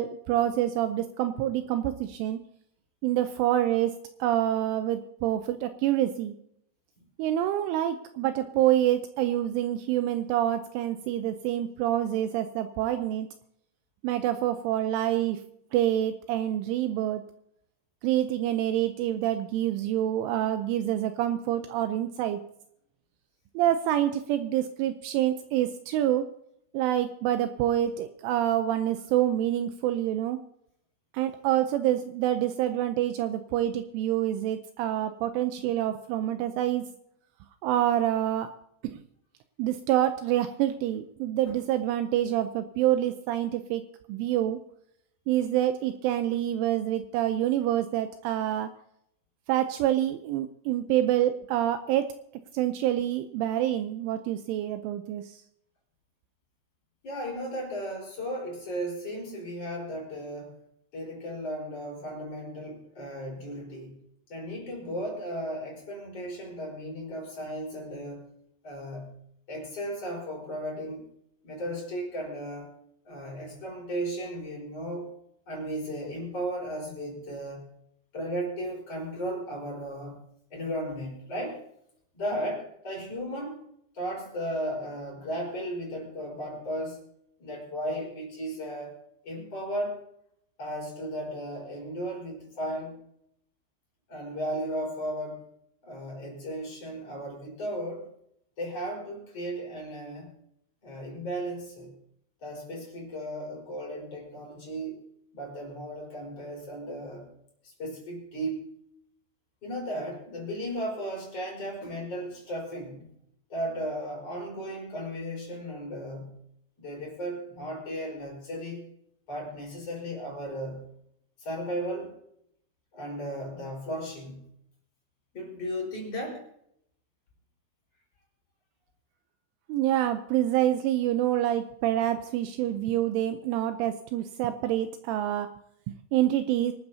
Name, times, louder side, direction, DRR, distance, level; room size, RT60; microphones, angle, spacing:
voice 1, 0.0-2.4 3.0-3.9 4.2-6.4 7.2-13.3 14.0-15.4 15.7-17.2 18.0-22.4 23.6-26.3 26.7-30.4 31.1-36.8 37.6-38.5 38.8-39.0 39.6-43.8 44.1-44.6 45.3-48.7 49.5-52.1 52.5-55.4 129.7-135.5 135.9-136.7, right 12 dB, 80° right, 8 dB, 3.0 m, -27 dB
voice 2, 57.0-60.6 60.9-64.0 64.3-68.3 68.6-69.2 69.5-71.1 71.4-72.7 73.0-75.1 75.5-77.7 78.1-80.2 80.5-81.6 82.1-83.6 83.9-87.0 87.4-88.9 89.2-90.0 90.6-93.0 94.1-95.4 95.8-98.1 98.6-100.3 100.8-101.9 102.4-105.1 105.3-107.3 107.6-108.7 109.6-113.1 113.5-116.4 116.8-118.8 119.3-120.9 121.4-122.2 122.9-124.5 125.3-126.4, equal, 30° left, -2 dB, 5.0 m, -35 dB
25.0 x 12.5 x 2.8 m, 0.74 s
omnidirectional pair, 5.9 m